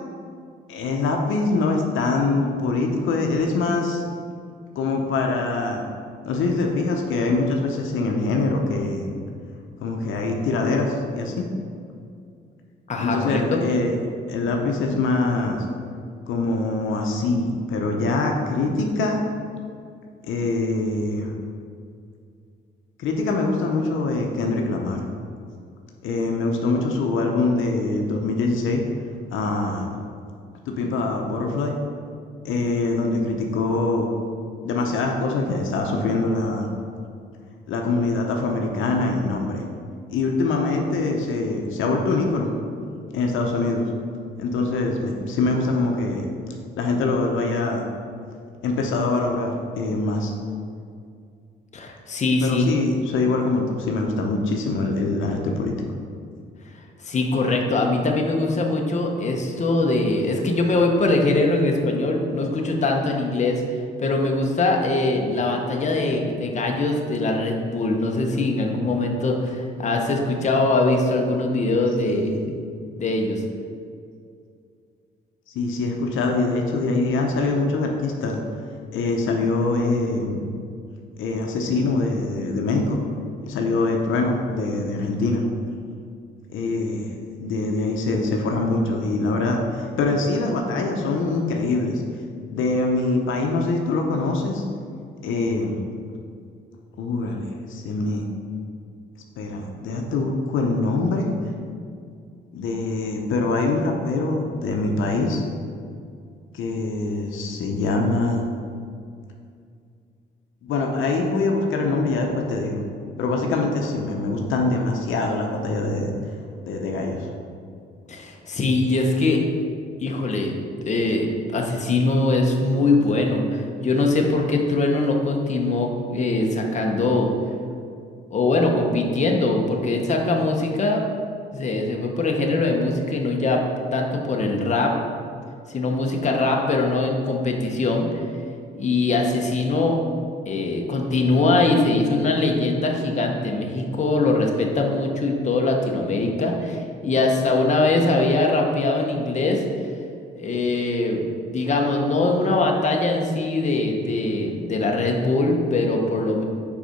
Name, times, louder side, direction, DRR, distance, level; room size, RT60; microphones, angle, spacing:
voice 1, 0.7-4.0 4.7-5.8 6.2-9.1 9.8-11.5 13.0-14.0 14.3-15.6 16.3-19.2 20.2-21.3 23.0-25.0 26.0-28.8 29.3-29.9 30.7-31.7 32.4-34.1 34.6-36.7 37.7-39.6 40.1-42.5 43.1-43.9 44.4-46.3 46.8-47.8 48.6-50.3 52.4-55.7 72.0-72.5 75.5-78.4 78.9-80.4 81.2-83.0 83.4-85.4 86.5-87.1 87.4-92.0 92.5-94.6 95.2-95.8 97.0-97.4 97.7-98.2 99.4-101.3 102.5-104.4 104.6-105.4 106.5-108.4 110.6-112.8 113.2-116.1 116.6-117.3, left 3 dB, 80° left, 2 dB, 0.8 m, -24 dB
voice 2, 12.9-13.6 51.7-52.7 57.0-63.6 64.0-72.4 73.0-73.4 118.1-119.4 120.0-120.5 120.9-127.3 128.3-131.0 131.5-133.6 133.9-134.9 135.7-138.1 138.7-140.0 140.5-149.6 150.3-151.3 151.5-156.4, left 2 dB, 35° left, 1 dB, 0.9 m, -22 dB
4.8 x 4.7 x 5.2 m, 2.3 s
cardioid pair, 90°, 20 cm